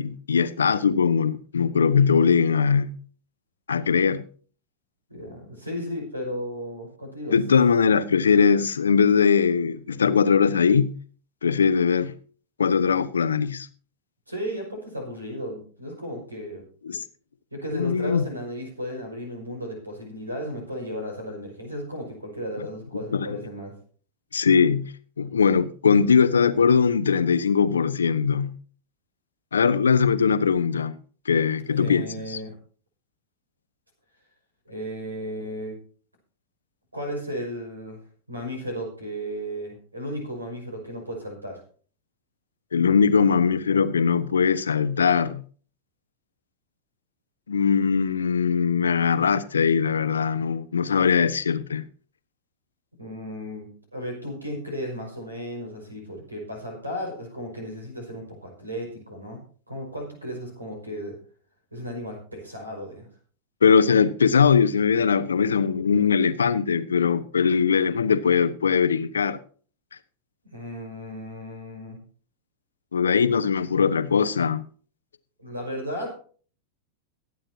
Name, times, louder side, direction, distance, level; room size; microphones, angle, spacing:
voice 1, 0.0-3.0 3.7-4.3 7.3-11.0 11.4-12.1 12.6-13.7 16.8-17.0 17.7-18.2 23.1-23.4 24.3-24.9 25.2-28.5 29.5-31.0 31.3-32.4 42.7-45.4 47.5-51.8 63.6-69.4 72.9-74.6, left 6 dB, 70° left, 0.8 m, -21 dB
voice 2, 5.1-7.4 14.3-16.6 17.5-23.7 31.7-32.5 34.7-35.8 36.9-38.0 38.3-41.6 53.0-59.4 59.7-61.2 61.7-63.1 70.4-72.0 75.4-76.2, equal, 85° right, 5.7 m, -34 dB
23.0 x 9.0 x 2.8 m
figure-of-eight pair, 90°, 0 cm